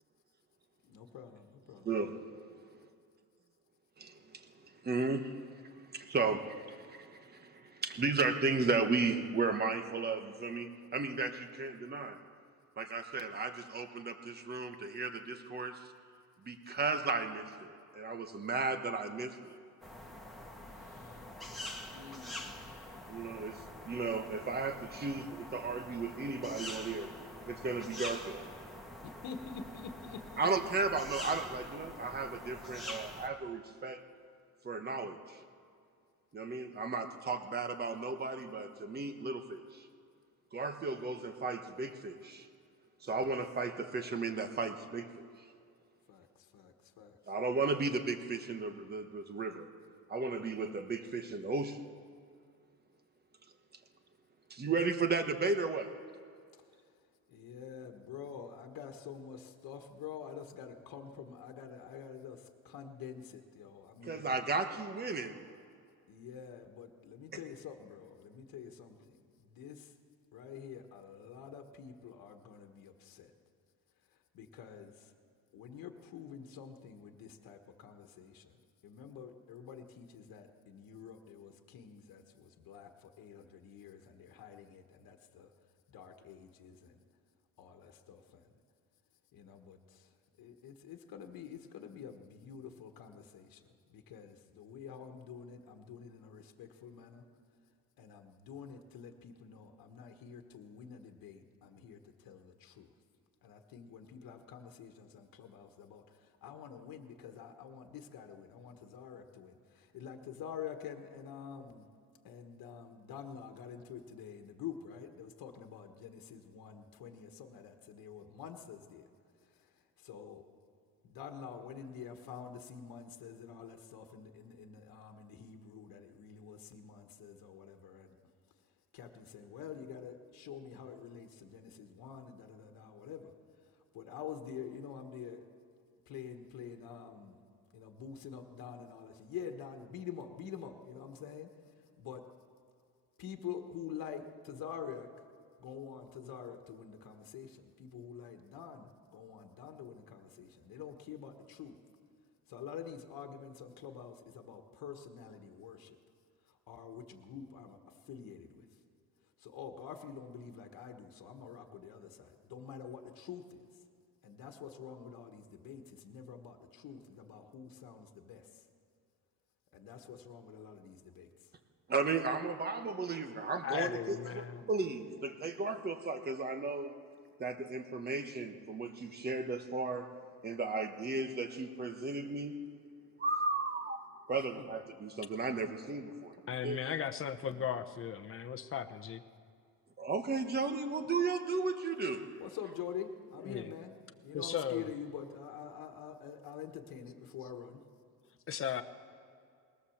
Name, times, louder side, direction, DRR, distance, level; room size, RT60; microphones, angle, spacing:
voice 1, 0.9-1.9 20.8-21.2 21.9-22.9 29.2-30.5 43.1-43.3 46.1-46.3 46.5-47.2 57.3-64.4 66.1-69.2 69.5-69.9 70.3-73.3 74.3-75.1 75.5-78.5 78.8-85.5 85.9-86.9 87.6-88.4 89.3-90.0 90.4-93.6 93.9-97.2 98.0-102.0 102.2-102.9 103.4-106.0 106.4-111.9 112.2-119.1 120.0-120.4 121.0-128.2 128.9-133.3 133.9-135.4 136.1-137.4 137.7-141.5 142.0-142.2 143.2-145.1 145.6-151.7 152.5-156.0 156.7-157.8 158.1-158.6 159.4-163.6 164.2-168.4 169.7-171.3 184.6-184.7 187.5-187.6 192.4-193.9 194.2-197.8, left 8 dB, 60° left, 5 dB, 1.5 m, -47 dB
voice 2, 1.8-2.3 4.0-12.2 12.8-15.9 16.4-19.6 23.1-27.1 27.5-28.4 30.4-34.0 34.6-35.4 36.3-39.9 40.5-42.5 43.0-45.3 47.3-49.7 50.1-51.8 54.5-55.9 64.0-65.4 171.9-176.9 177.4-180.1 180.4-182.5 183.2-184.0 184.3-186.4 186.6-186.8 190.0-192.3, right 3 dB, 25° right, 7 dB, 1.3 m, -35 dB
sound 1, 19.8-33.3, left 1 dB, ahead, 1.7 m, -46 dB
voice 3, 173.6-174.6 186.5-189.2 193.4-193.7 194.3-194.9 198.5-198.8, left 9 dB, 35° left, 7 dB, 0.9 m, -37 dB
20.5 x 18.0 x 7.2 m, 2.3 s
cardioid pair, 135°, 38 cm